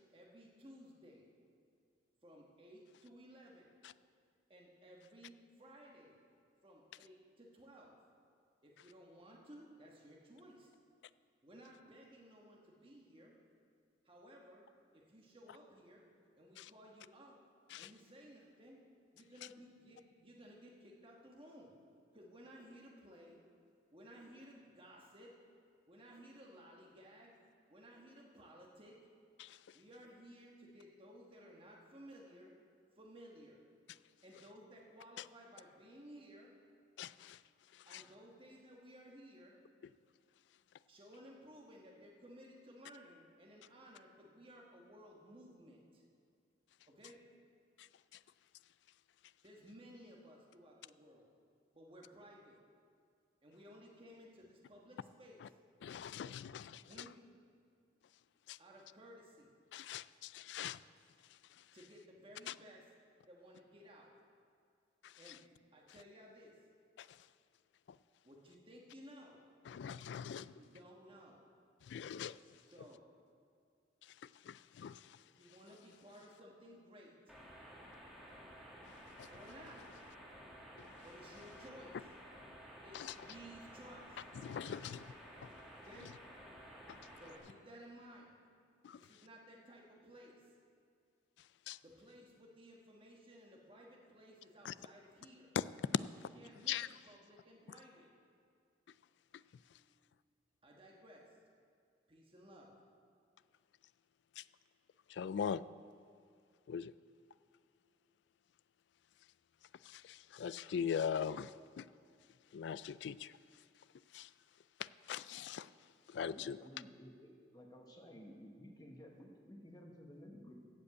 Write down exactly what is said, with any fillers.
every Tuesday from eight to eleven, and every Friday from eight to twelve. If you don't want to, that's your choice. We're not begging no one to be here. However, if you show up here and we call you up and you say nothing, you're gonna be get, you're gonna get kicked out the room. Because we're not here to play. We're not here to gossip. We're not here to lollygag. We're not here to politic. We are here to get those that are not familiar, familiar. And those that qualify by being here, on those days that we are here, showing and proving that they're committed to learning and in honor, but we are a world movement. Okay? There's many of us throughout the world, but we're private. And we only came into this public space out of courtesy to get the very best that want to get out. And I tell you this, what you think you know, you don't know. So, if you want to be part of something great, or not, but it's your choice. It's G's choice. Okay? So keep that in mind. This is not that type of place. The place with the information and the private place is outside of here. You can't mix public and private. I digress. Peace and love. Shalom. What is it? That's the uh, master teacher. Gratitude. Like I was saying, we can get we, we can get into the nitty-gritty.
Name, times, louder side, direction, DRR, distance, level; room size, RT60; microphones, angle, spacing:
voice 1, 0.1-1.2 2.2-3.7 4.5-6.2 6.6-8.0 8.6-10.7 11.4-13.3 14.0-14.6 14.9-16.0 16.4-17.4 17.8-18.8 19.1-21.7 22.1-23.4 23.9-25.3 25.9-27.4 27.7-29.0 29.7-32.5 33.0-33.6 34.2-36.5 37.9-39.6 40.9-46.0 46.9-47.2 49.4-51.3 51.7-52.6 53.4-55.5 56.9-57.1 58.6-59.5 61.7-62.9 63.3-64.1 65.2-65.4 65.7-66.6 68.2-69.4 70.5-71.4 72.6-73.0 75.3-77.3 79.3-79.8 81.0-82.1 82.8-84.2 85.8-86.1 87.2-88.4 89.0-90.3 91.8-95.5 96.3-98.1 99.7-99.8 100.6-101.2 102.1-102.7, equal, 30° right, -2 dB, 1.4 m, -57 dB
voice 2, 37.0-37.4 37.9-38.0 55.8-56.8 58.5-58.6 59.7-60.8 67.0-67.1 69.7-70.5 71.9-72.4 74.5-75.0 82.9-83.1 84.4-85.0 88.8-89.0 91.7-91.8 94.7-94.8 95.6-95.7 96.7-96.9 104.4-104.5 105.1-105.6 106.7-106.9 109.9-111.5 111.8-111.9 112.5-113.3 114.1-114.3 114.8-115.7 116.1-116.6, left 8 dB, 75° left, 17 dB, 0.3 m, -41 dB
sound 1, 77.3-87.4, equal, ahead, 1.5 m, -54 dB
voice 3, 116.3-120.5, equal, 20° left, 2 dB, 1.2 m, -55 dB
15.0 x 5.2 x 8.3 m, 2.3 s
head